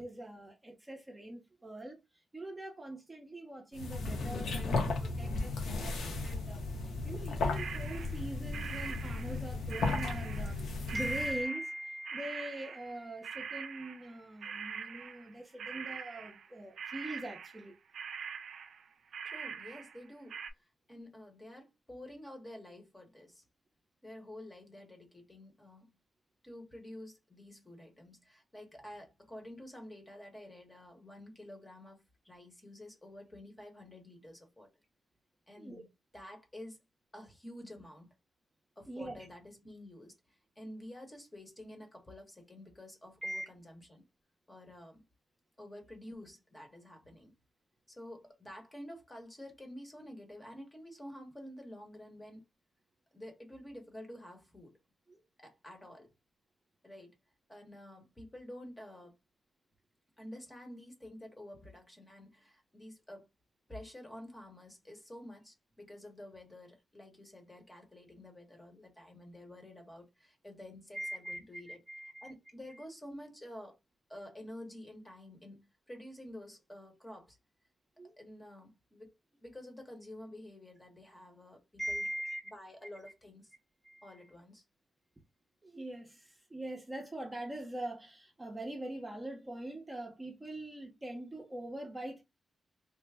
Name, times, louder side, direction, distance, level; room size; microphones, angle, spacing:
voice 1, 0.0-2.0 2.3-6.0 6.2-17.8 35.6-35.8 38.9-39.3 43.2-43.5 55.1-55.2 70.9-71.4 71.7-72.3 72.7-72.8 78.0-78.1 81.8-82.4 83.8-84.2 85.6-92.2, right 1 dB, 15° right, 0.7 m, -42 dB
sound 1, 3.7-11.4, left 3 dB, 90° left, 0.9 m, -35 dB
sound 2, 7.6-8.3 8.5-10.6 10.9-20.0 20.3-20.5, right 6 dB, 70° right, 0.4 m, -43 dB
voice 2, 19.2-23.4 24.0-26.0 26.4-34.7 35.5-36.8 37.1-38.1 38.8-44.0 44.5-45.0 45.6-47.3 47.9-52.5 53.1-54.8 55.4-56.1 56.8-57.2 57.5-59.1 60.2-63.3 63.7-71.8 72.2-73.8 74.1-77.4 78.2-79.1 79.4-82.1 82.5-83.5 84.0-84.6, left 1 dB, 15° left, 1.0 m, -50 dB
3.3 x 2.1 x 3.3 m
wide cardioid pair, 130°, 0 cm